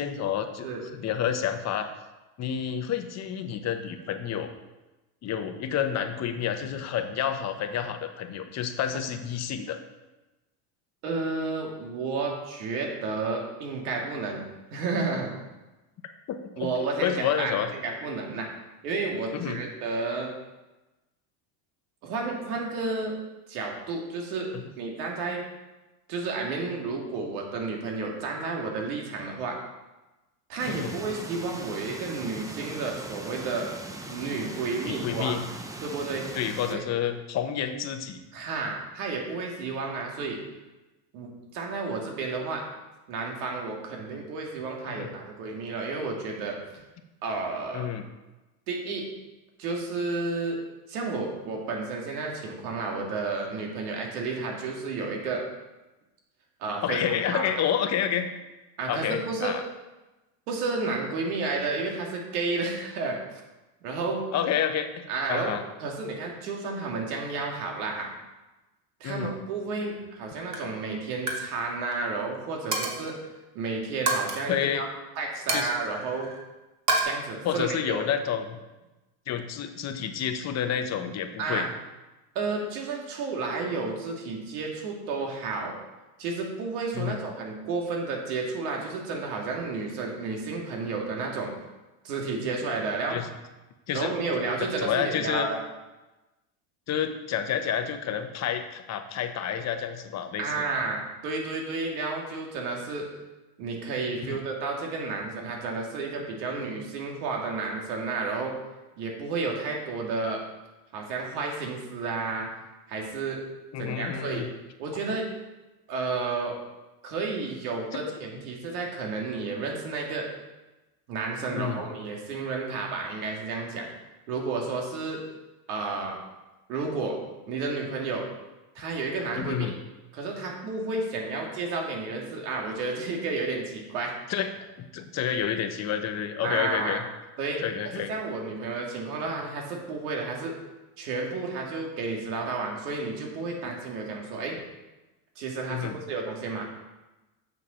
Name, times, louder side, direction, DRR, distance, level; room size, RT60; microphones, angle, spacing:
voice 1, 0.0-1.9 2.4-4.5 5.2-9.8 16.3-16.7 17.0-17.7 19.3-19.6 24.5-24.6 30.7-30.9 34.8-35.4 36.3-38.2 44.9-45.1 47.7-48.0 56.8-58.3 58.9-59.6 64.3-65.6 69.0-69.3 74.5-74.8 75.5-75.7 77.4-78.6 79.3-81.7 86.9-87.2 93.1-93.3 93.9-94.1 94.8-95.5 96.9-100.6 104.2-104.4 110.3-110.4 113.7-114.5 117.9-118.0 121.4-121.8 129.3-129.7 134.3-134.5 134.8-137.0 137.6-138.1 145.7-146.0, left 9 dB, 35° left, 7 dB, 1.0 m, -29 dB
voice 2, 11.0-14.4 14.7-15.3 16.6-18.5 18.8-20.3 22.0-23.2 23.5-24.5 24.8-25.4 26.1-29.6 30.5-33.7 34.1-35.3 35.8-36.3 36.7-36.9 38.3-40.4 41.1-42.7 43.1-46.6 47.2-47.9 48.7-49.1 49.6-50.6 50.9-55.5 56.6-57.5 58.8-59.6 60.5-63.2 63.8-64.2 65.1-65.5 65.8-68.1 69.0-73.2 73.5-76.3 77.0-78.1 81.4-81.7 82.3-85.8 86.2-91.5 92.0-93.2 93.9-95.6 100.4-103.1 103.6-108.5 109.0-110.4 110.9-112.5 112.9-113.4 113.8-114.5 114.8-115.3 115.9-116.6 117.0-120.3 121.1-123.9 124.3-125.2 125.7-126.2 126.7-127.2 127.5-128.3 128.7-129.7 130.1-134.1 136.4-137.0 137.4-140.6 141.0-144.6 145.4-146.6, right 3 dB, 80° right, 0 dB, 2.5 m, -31 dB
sound 1, 30.6-36.8, right 2 dB, 10° right, 0.6 m, -40 dB
Coin (dropping), 70.0-70.2 70.5-70.8 71.1-71.4 71.7-72.0 72.7-73.2 74.1-74.4 75.5-76.4 76.9-77.0, right 3 dB, 35° right, 1.9 m, -29 dB
7.5 x 6.5 x 5.7 m, 1.1 s
supercardioid pair, 125°, 45 cm